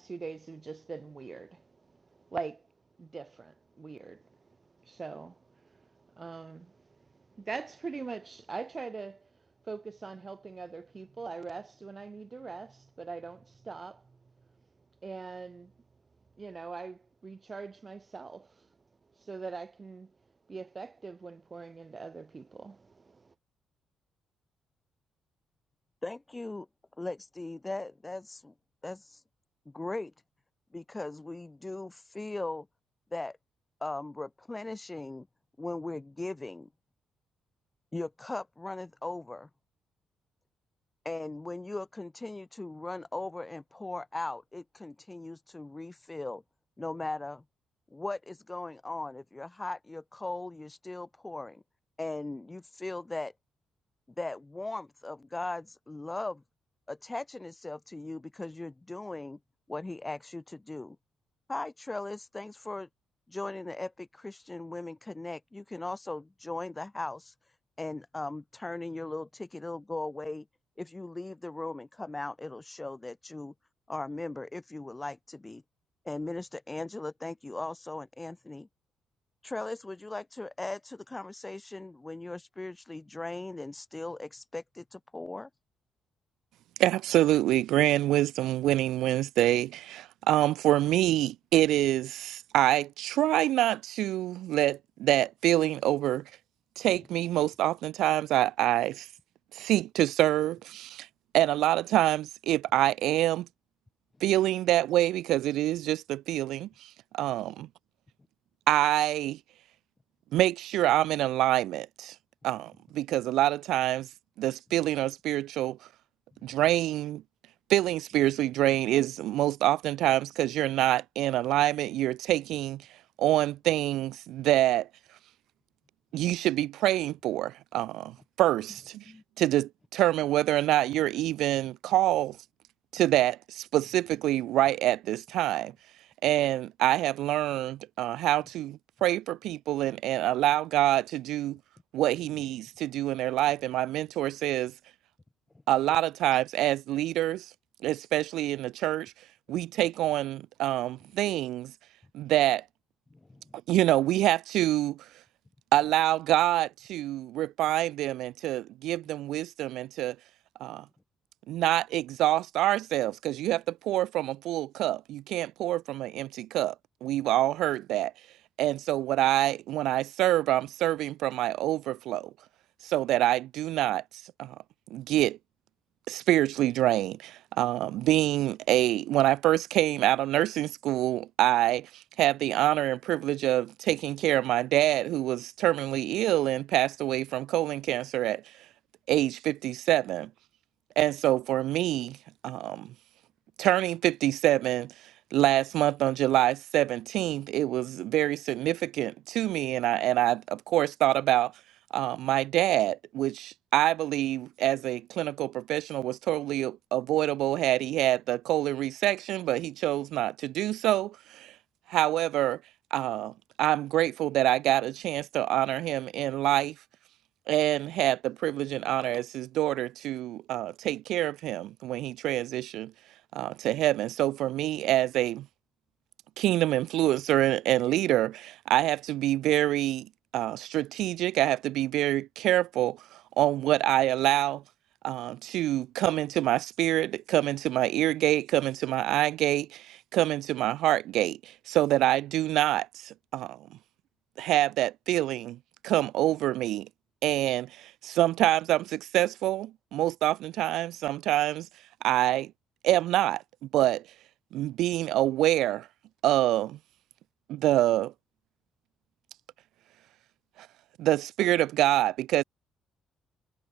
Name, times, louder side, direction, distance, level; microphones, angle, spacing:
voice 1, 0.0-2.7 3.0-9.3 9.6-14.2 15.0-15.7 16.4-18.7 19.2-20.2 20.5-23.3, right 4 dB, 35° right, 5.1 m, -42 dB
voice 2, 26.0-26.7 27.0-28.5 28.8-29.2 29.7-30.1 30.7-32.7 33.1-33.4 33.8-35.3 35.6-36.7 37.9-39.5 41.0-46.4 46.8-47.4 47.9-51.6 52.0-53.3 54.2-56.4 56.9-59.4 59.7-61.0 61.5-62.9 63.3-67.3 67.8-70.5 70.8-73.5 73.9-75.6 76.0-78.7 79.4-85.5 116.5-116.6 129.1-129.2 153.1-153.5, left 2 dB, 15° left, 2.8 m, -38 dB
voice 3, 86.8-96.2 96.8-99.1 99.5-101.1 101.3-103.5 104.2-107.7 108.7-109.4 110.3-112.1 112.4-114.1 114.4-115.8 116.4-117.2 117.7-122.8 123.2-124.9 126.1-129.0 129.4-132.4 132.9-135.7 136.2-141.6 141.9-144.7 145.7-147.5 147.8-149.1 149.5-151.7 152.1-152.6 153.7-155.0 155.7-160.1 160.6-160.8 161.5-166.7 167.0-168.1 168.6-172.3 172.8-174.0 174.4-174.5 174.9-175.4 176.1-188.4 189.1-190.3 191.0-192.2 192.4-192.9 193.6-194.9 195.3-201.5 201.9-211.5 211.9-212.6 212.9-213.3 213.6-216.7 217.5-222.9 223.3-225.4 226.4-230.1 230.3-234.6 235.0-243.6 244.4-245.6 245.8-246.9 247.2-251.7 252.0-252.5 252.8-253.4 253.7-254.0 254.5-255.9 256.2-256.8 257.5-258.1 260.6-260.7 261.0-262.4, right 14 dB, 85° right, 1.1 m, -26 dB
cardioid pair, 90°, 0 cm